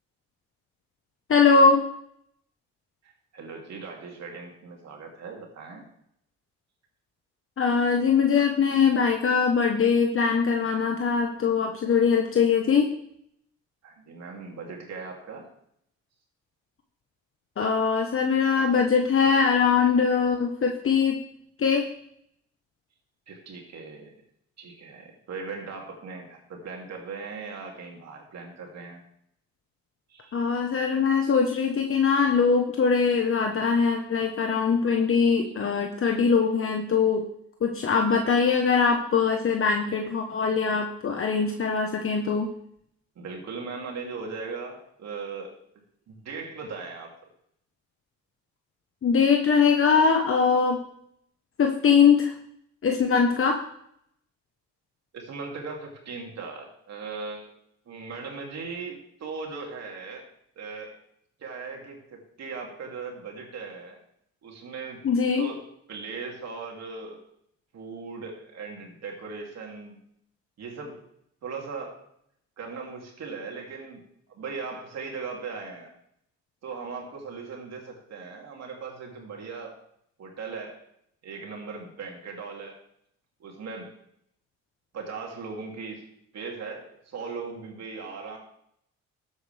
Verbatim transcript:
Hello. Hello जी, Rajesh wedding में स्वागत है। बताएं। अ, जी मुझे अपने भाई का बर्थडे प्लान करवाना था, तो आपसे थोड़ी हेल्प चाहिए थी। हाँ जी मैम, बजट क्या है आपका? अ, सर मेरा बजट है अराउंड फिफ्टी के। फिफ्टी के। ठीक है। तो इवेंट आप अपने घर पर प्लान कर रहे हैं या कहीं बाहर प्लान कर रहे हैं? सर मैं सोच रही थी कि ना लोग थोड़े ज़्यादा हैं, लाइक अराउंड ट्वेंटी थर्टी लोग हैं, तो कुछ आप बताइए अगर आप ऐसे बैंकेट हॉल या आप अरेंज करवा सकें तो। बिल्कुल मैम, अरेंज हो जाएगा। डेट बताएं आप। डेट रहेगा फिफ्टींथ इस मंथ का। इस मंथ का फिफ्टीन था। मैडम जी, तो जो है अ, क्या है कि फिफ्टी आपका जो है बजट है, उसमें जी। तो प्लेस और फूड एंड डेकोरेशन ये सब थोड़ा सा करना मुश्किल है, लेकिन भाई आप सही जगह पे आए हैं तो हम आपको सोल्यूशन दे सकते हैं। हमारे पास एक बढ़िया होटल है, एक नंबर बैंकेट हॉल है। उसमें पचास लोगों की स्पेस है, सौ लोग भी भाई आराम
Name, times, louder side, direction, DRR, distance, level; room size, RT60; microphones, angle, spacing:
voice 1, 1.3-1.9 7.6-12.9 17.6-21.2 21.6-21.9 30.3-37.2 37.6-42.5 49.0-50.8 51.6-52.3 52.8-53.6 65.0-65.5, left 5 dB, 45° left, 3 dB, 1.3 m, -22 dB
voice 2, 3.0-5.9 13.8-15.5 23.3-24.1 24.6-29.0 30.1-30.4 43.1-45.5 46.1-47.1 55.1-57.5 57.9-60.3 60.5-61.0 61.4-64.0 64.4-65.1 65.4-67.2 67.7-70.0 70.6-71.0 71.4-72.1 72.6-74.0 74.3-75.9 76.6-79.8 80.2-80.9 81.2-82.8 83.4-83.9 84.9-86.1 86.3-88.4, right 4 dB, 60° right, 0 dB, 2.9 m, -38 dB
12.5 x 8.3 x 3.5 m, 0.72 s
supercardioid pair, 70°, 30 cm